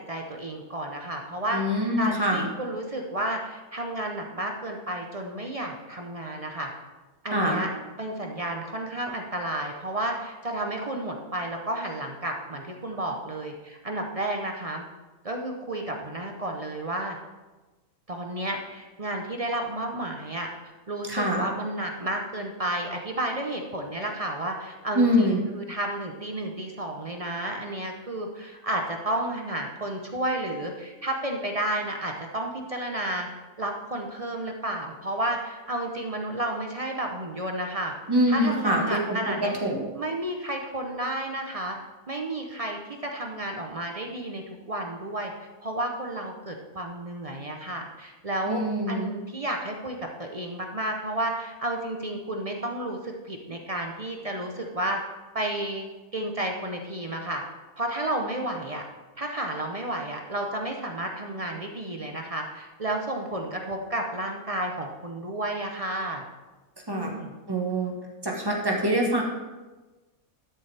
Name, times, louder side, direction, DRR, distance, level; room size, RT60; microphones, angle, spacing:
voice 1, 0.0-1.6 2.0-6.7 7.2-7.7 8.0-14.8 15.2-17.2 18.1-20.5 20.9-33.3 33.6-37.9 38.3-39.5 39.9-41.8 42.1-45.3 45.6-55.0 55.3-57.4 57.8-58.8 59.2-66.2 66.9-67.3, right 1 dB, 35° right, 2 dB, 0.6 m, -31 dB
voice 2, 1.5-2.4 7.3-7.6 21.1-21.4 24.9-25.4 38.1-39.8 48.5-49.0 66.9-67.1 67.5-67.9 68.2-69.2, equal, 15° right, -1 dB, 1.3 m, -24 dB
12.0 x 7.0 x 3.3 m, 1.2 s
omnidirectional pair, 1.5 m